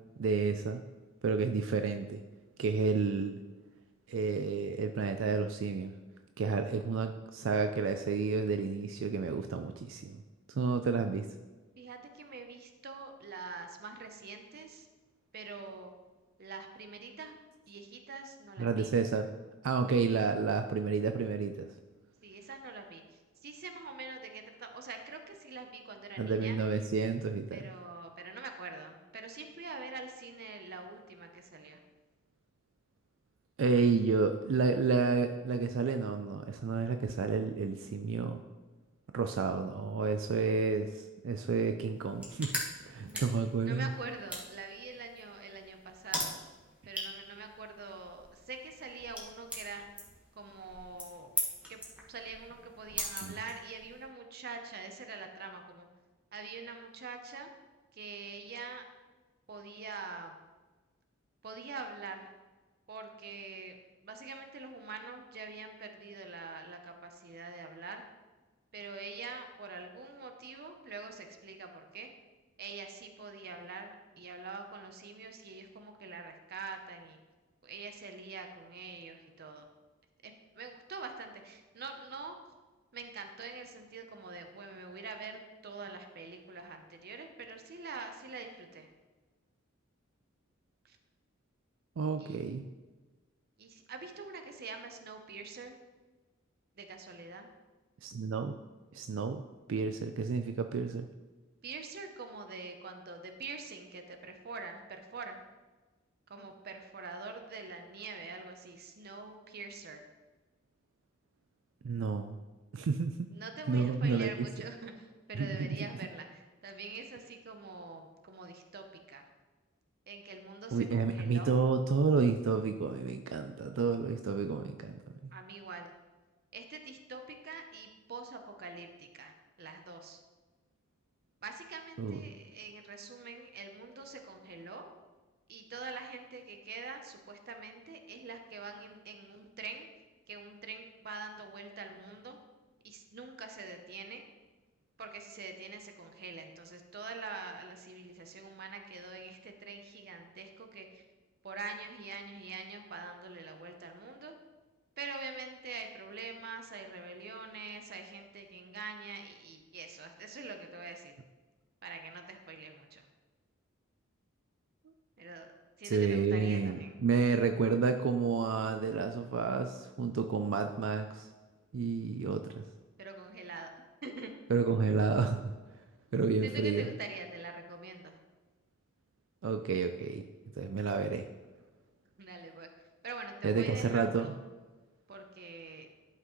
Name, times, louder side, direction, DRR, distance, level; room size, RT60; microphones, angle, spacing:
voice 1, 0.2-0.8 1.2-2.2 2.6-3.4 4.1-6.0 6.4-10.2 10.5-11.3 18.6-19.3 19.6-21.7 26.2-27.6 33.6-38.4 39.1-42.6 42.8-43.9 53.2-53.3 92.0-92.6 98.0-98.6 98.9-99.4 99.7-101.1 111.8-112.4 112.7-113.3 113.7-114.5 115.3-115.7 120.7-125.0 132.0-132.2 165.8-171.3 171.7-172.6 174.5-175.5 176.1-176.9 179.4-180.2 180.6-181.3 183.4-184.3, right 5 dB, 70° right, 8 dB, 0.4 m, -30 dB
voice 2, 11.8-14.9 15.3-15.9 16.4-17.3 17.7-18.9 22.2-26.6 27.5-31.8 43.1-43.2 43.6-46.4 46.9-49.8 50.4-51.3 51.7-51.8 52.1-55.9 56.3-57.5 57.9-58.8 59.5-60.4 61.4-62.3 62.9-63.8 64.0-68.0 68.7-72.1 72.6-77.2 77.6-79.7 80.2-82.4 82.9-88.9 90.8-91.0 92.2-92.4 93.6-95.8 96.8-97.5 101.6-105.4 106.3-110.0 113.3-119.2 120.1-121.5 125.3-125.9 126.5-130.2 131.4-134.9 135.5-139.9 140.3-142.4 142.8-144.2 145.0-151.0 151.4-154.3 155.0-161.1 161.8-163.1 165.2-165.5 165.8-167.0 173.0-173.7 174.0-174.3 176.4-178.2 182.2-182.7 183.0-184.4 185.1-185.9, right 4 dB, 55° right, 6 dB, 0.7 m, -45 dB
sound 1, 42.0-54.0, equal, 5° right, 1.4 m, -42 dB
11.0 x 5.7 x 3.1 m, 1.2 s
head